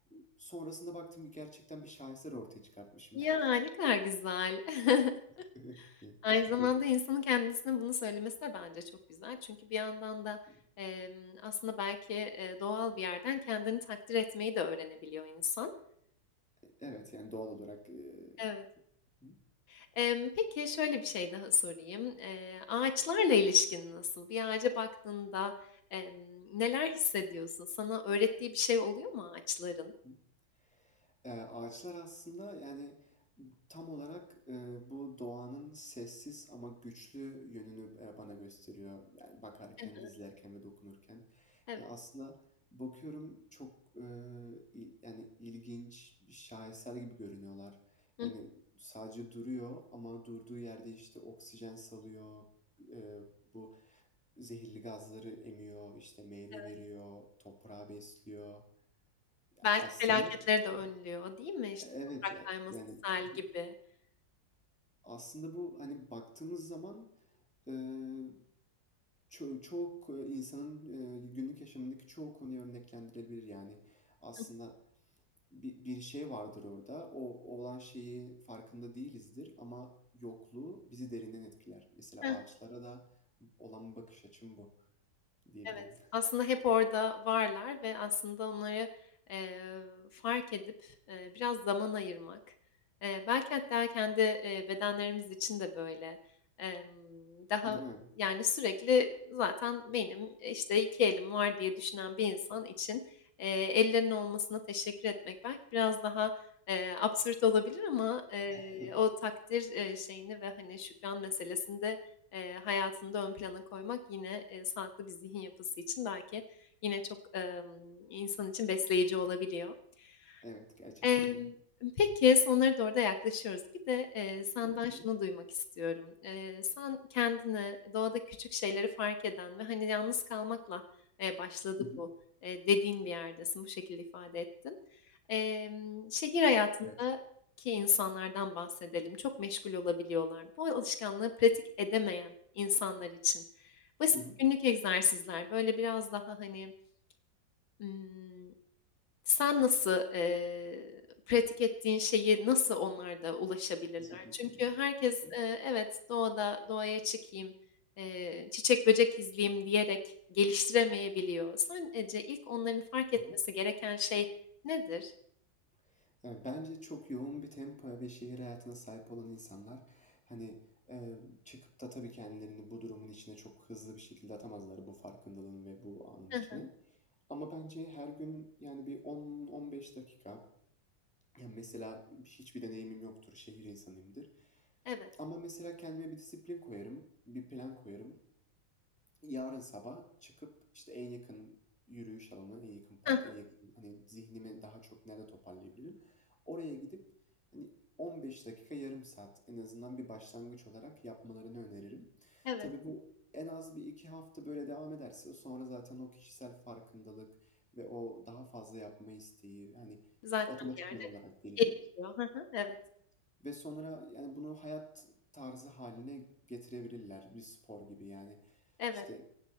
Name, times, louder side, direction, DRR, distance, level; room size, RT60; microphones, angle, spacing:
voice 1, 0.1-3.4 5.5-6.8 10.5-10.6 16.6-18.5 19.2-19.4 30.0-30.1 30.7-42.4 42.7-52.5 52.8-54.1 54.4-58.6 59.6-60.3 61.8-63.0 63.3-63.4 65.0-67.1 67.7-68.4 69.3-74.8 75.5-83.0 83.4-84.7 85.5-86.1 97.7-98.0 108.5-109.0 120.4-121.4 124.6-125.1 131.8-132.1 136.8-136.9 144.1-144.4 154.0-154.6 155.2-155.3 163.2-163.4 165.9-177.0 177.3-180.4 181.3-184.7 185.2-188.2 189.2-191.6 191.9-197.0 197.5-197.7 198.0-203.0 203.3-210.0 210.5-211.7 213.4-218.6 218.9-219.3, equal, 5° left, 2 dB, 2.4 m, -46 dB
voice 2, 3.2-5.4 6.2-9.4 9.6-10.4 10.8-15.7 18.4-18.6 19.7-25.5 25.9-27.5 27.8-29.9 39.8-40.1 41.7-41.8 48.2-48.3 56.5-56.7 59.6-61.8 62.5-62.7 63.0-63.7 74.4-74.5 82.2-82.4 85.7-85.8 86.1-88.9 89.3-92.4 93.0-96.2 96.6-97.8 98.2-103.0 103.4-106.3 106.7-112.0 112.3-115.5 116.0-116.4 116.8-117.0 117.3-120.4 121.0-121.5 121.8-130.8 131.2-132.1 132.4-134.8 135.3-137.2 137.6-141.5 141.8-143.4 144.0-146.7 147.8-148.5 149.3-151.0 151.3-157.5 158.0-160.0 160.3-163.2 163.5-164.3 164.6-165.1 176.3-176.6 184.9-185.1 193.1-193.3 202.5-202.7 210.2-210.5 210.8-211.0 211.6-211.7 212.0-212.8 218.8-219.1, left 7 dB, 80° left, 8 dB, 2.0 m, -33 dB
17.0 x 16.5 x 4.2 m, 0.66 s
omnidirectional pair, 2.1 m